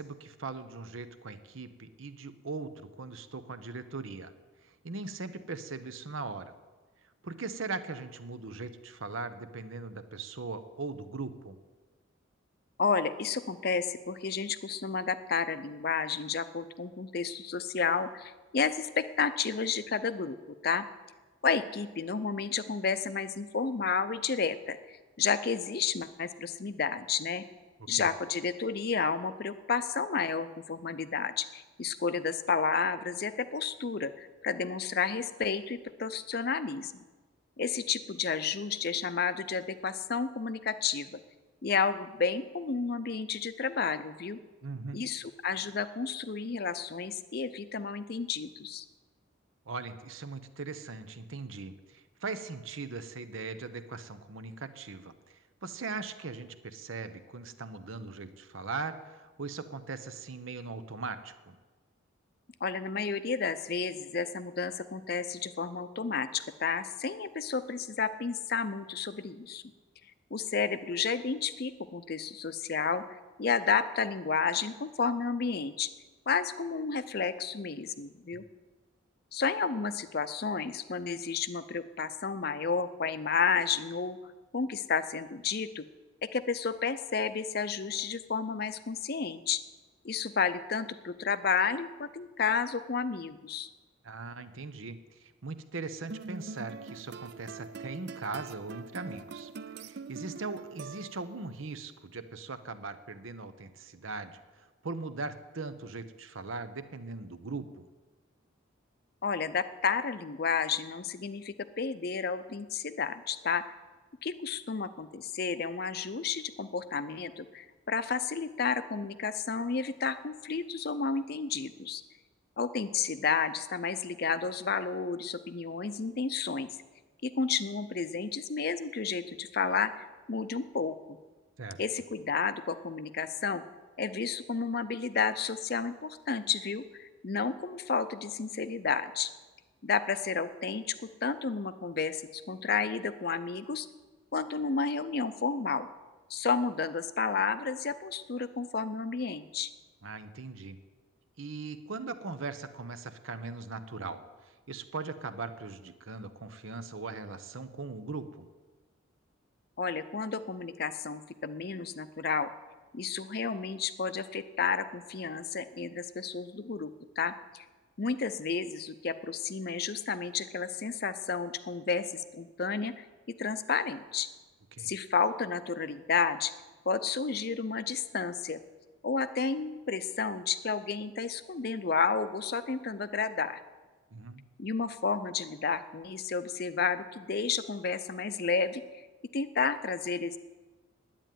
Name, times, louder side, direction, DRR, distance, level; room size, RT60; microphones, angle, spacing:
voice 1, 0.0-4.3 4.6-6.5 7.2-11.6 28.0-28.1 44.6-45.0 49.6-61.6 94.0-99.5 99.8-107.9 131.6-131.8 150.0-150.8 151.4-158.5 174.7-174.9 184.1-184.4, right 3 dB, 80° right, 11 dB, 0.8 m, -40 dB
voice 2, 12.8-20.9 21.4-24.8 25.2-27.4 27.9-37.0 37.6-41.2 41.6-44.4 44.9-48.8 62.6-69.6 70.3-73.0 73.4-75.9 76.3-78.4 79.3-84.2 84.5-85.8 86.2-89.6 90.0-93.7 109.2-113.6 114.2-122.0 122.6-126.7 127.2-131.2 131.8-133.6 134.0-139.3 139.8-141.0 141.2-143.9 144.3-145.9 146.3-149.7 159.8-162.5 162.9-167.6 168.0-173.1 173.4-174.3 174.8-176.5 176.9-178.6 179.0-183.6 184.6-188.8 189.3-190.4, left 5 dB, 50° left, 14 dB, 0.5 m, -31 dB
sound 1, 96.1-101.5, right 4 dB, 55° right, 0.4 m, -44 dB
10.0 x 8.9 x 9.2 m, 1.3 s
head